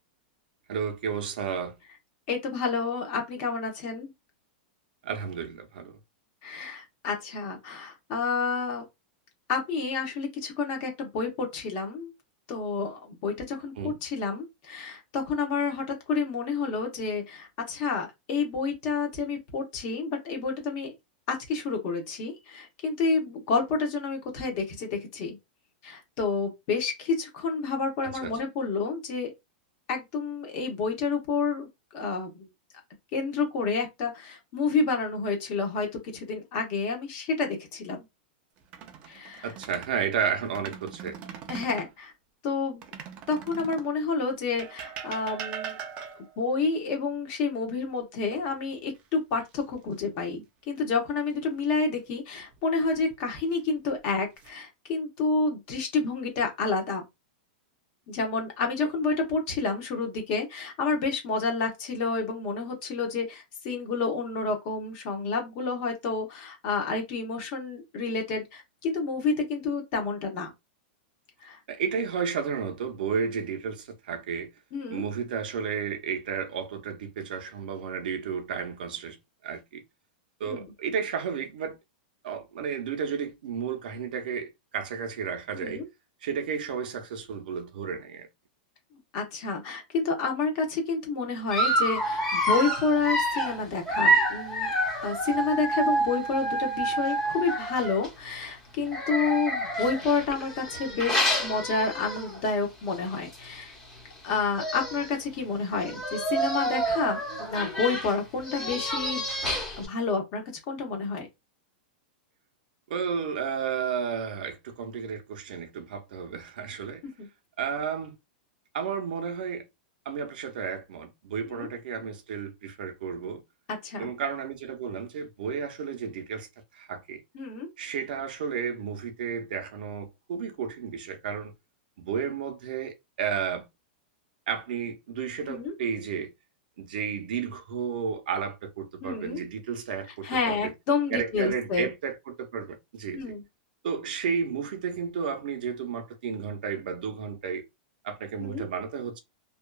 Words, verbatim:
Hello, কি অবস্থা? এই তো ভালো। আপনি কেমন আছেন? আলহামদুলিল্লাহ ভালো। আচ্ছা। আ আমি আসলে কিছুক্ষণ আগে একটা বই পড়ছিলাম। তো বইটা যখন হুম, পড়ছিলাম, তখন আমার হঠাৎ করে মনে হলো যে, আচ্ছা এই বইটা যে আমি পড়ছি, বাট এই বইটা তো আমি আজকে শুরু করেছি। কিন্তু এই গল্পটার জন্য আমি কোথায় দেখেছি, দেখেছি। তো বেশ কিছুক্ষণ ভাবার পর আচ্ছা, আমার আচ্ছা। মনে পড়ল যে, একদম এই বইটার উপর আ কেন্দ্র করে একটা মুভি বানানো হয়েছিল হয়তো কিছুদিন আগে। আমি সেটা দেখেছিলাম। আচ্ছা, হ্যাঁ, এটা এখন অনেক হচ্ছে। হ্যাঁ, তো তখন আমার মনে হলো যে আম বই এবং সেই মুভির মধ্যে আমি একটু পার্থক্য খুঁজে পাই। কিন্তু যখন আমি দুটো মিলায়ে দেখি, মনে হয় যে কাহিনী কিন্তু এক, কিন্তু দৃষ্টিভঙ্গিটা আলাদা। যেমন আমি যখন বইটা পড়ছিলাম শুরুর দিকে, আমার বেশ মজার লাগছিল এবং মনে হচ্ছিল যে সিনগুলো অন্যরকম, সংলাপগুলো হয়তো আ আরেকটু ইমোশন রিলেটেড। কিন্তু মুভিতে কিন্তু তেমনটা না। আ এটাই হয় সাধারণত বইয়ের যে ডিটেইলসটা থাকে, হুম, মুভিতে আসলে এটার অতটা ডিপে যাওয়া সম্ভব হয় না ডিউ টু টাইম কনস্ট্রেন্ট আরকি। তো হুম, এটাই স্বাভাবিক বাট অ মানে দুই টা যদি মূল কাহিনীটাকে কাছাকাছি রাখা যায়, হুম। সেটাকেই সবাই সাকসেসফুল বলে ধরে নেয় আরকি। আচ্ছা। কিন্তু আমার কাছে কিন্তু মনে হয় যে বই পড়া আর সিনেমা দেখা উম আ সিনেমা দেখা এবং বই পড়া দুই টা বিষয় খুবই ভালো। কিন্তু বই পড়াটা আমার কাছে বেশ মজার, আনন্দদায়ক মনে হয়। আ আপনার কাছে কি মনে হয় যে সিনেমা দেখা না বই পড়া কোনটা বেশি ভালো? আপনার কাছে কোনটা মনে হয়? ওয়েল আ একটু কমপ্লিকেটেড কোয়েশ্চেন একটু ভাবতে হবে আসলে। হু, হু, আম আমার মনে হয় আমি আপনার সাথে একমত। বই হুম, পড়াটাকে আমি স্টিল প্রিফার করব। আচ্ছা। এবং কারণ আমি যেটা বললাম যে বইয়ে আসলে যে ডিটেইলসটা থাকে, হুম, সেটা আসলে মুভিতে দেখানো খুবই কঠিন বিষয়। কারণ বইয়ের মধ্যে অ্যা আপনি দুইশো টা হুম, পেইজে যেই দীর্ঘ আলাপটা করতে হুম। পারবেন, যে ডিটেইলসটা এড করতে হ্যাঁ, পারবেন, একদম ক্যারেক্টারের ডিটেইলসে। ডেপথ এড করতে পারবেন জি, জি। হুম, তো সেই মুভিতে কিন্তু আপনি যেহেতু মাত্র তিন ঘন্টায় বা দুই ঘন্টায় আপনাকে হুম, মুভিটা বানাতে হচ্ছে।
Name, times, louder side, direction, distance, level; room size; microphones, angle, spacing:
voice 1, 0.7-1.8 5.0-6.0 13.8-14.0 28.0-28.4 39.4-41.2 71.7-74.5 74.9-79.2 79.4-79.8 80.4-81.8 82.2-85.8 86.2-88.3 112.9-117.0 117.6-118.2 118.7-119.7 120.1-123.4 124.0-126.5 126.7-127.2 127.8-131.5 132.0-133.7 134.5-136.3 136.8-140.7 141.1-143.4 143.8-147.7 148.0-149.2, right 6 dB, 65° right, 0.6 m, -32 dB
voice 2, 2.3-4.1 6.4-8.8 9.5-12.1 12.5-20.9 21.3-25.4 25.8-29.3 29.9-31.7 31.9-32.5 33.1-38.0 39.1-39.5 41.5-42.1 42.4-42.8 43.3-45.8 46.4-57.0 58.1-70.5 71.4-71.6 74.7-75.0 80.5-80.6 85.5-85.9 89.1-94.7 95.0-103.7 104.2-109.2 109.8-111.3 117.0-117.3 121.5-121.7 123.7-124.1 127.3-127.7 135.4-135.7 139.0-139.4 140.2-141.9 143.1-143.4 148.4-148.7, left 4 dB, 35° left, 0.9 m, -29 dB
sound 1, 38.6-39.9 40.4-41.9 42.8-43.9 44.6-46.4 48.3-49.0 49.4-49.6 52.5-53.1 53.9-54.5, right 8 dB, 20° right, 0.3 m, -41 dB
Dog, 91.5-98.1 98.9-102.5 102.9-103.1 103.3-103.4 104.3-104.4 104.6-105.1 105.8-109.9, right 1 dB, 10° left, 0.7 m, -28 dB
2.7 x 2.3 x 2.2 m
supercardioid pair, 175°, 5 cm